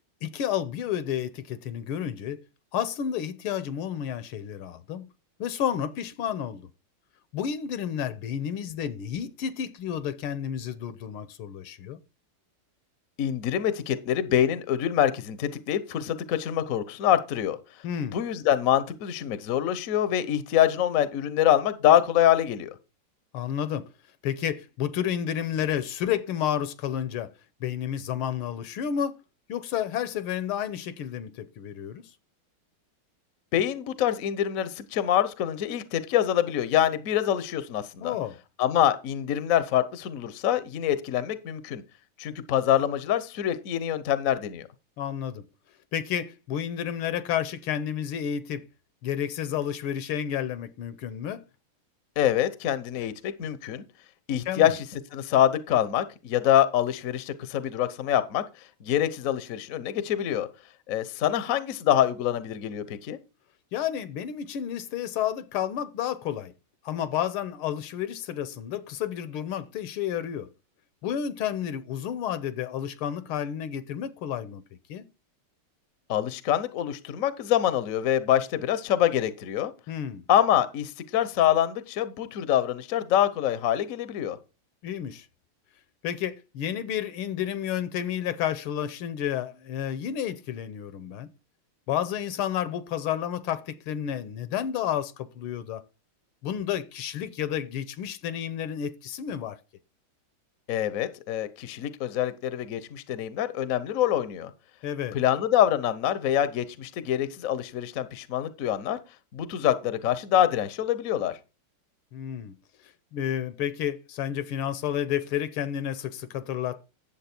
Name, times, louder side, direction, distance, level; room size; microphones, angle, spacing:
voice 1, 0.2-2.4 2.7-5.1 5.4-6.7 7.3-12.0 17.8-18.2 23.3-23.9 24.2-27.3 27.6-29.2 29.5-32.1 38.0-38.4 45.0-45.4 45.9-48.6 49.0-51.4 54.5-54.7 63.7-66.5 66.8-70.5 71.0-74.6 74.9-75.1 79.9-80.2 84.8-85.3 86.0-91.3 91.9-95.8 96.4-99.6 104.8-105.2 112.1-112.6 113.1-116.8, left 9 dB, 80° left, 1.7 m, -31 dB
voice 2, 13.2-17.6 18.1-22.7 33.5-38.1 38.6-41.8 42.2-44.7 52.2-53.8 54.3-58.4 58.8-60.5 60.9-63.2 76.1-79.7 80.3-84.4 100.7-104.5 105.1-109.0 109.3-111.3, left 11 dB, 55° left, 1.0 m, -25 dB
10.5 x 7.5 x 4.4 m
omnidirectional pair, 2.4 m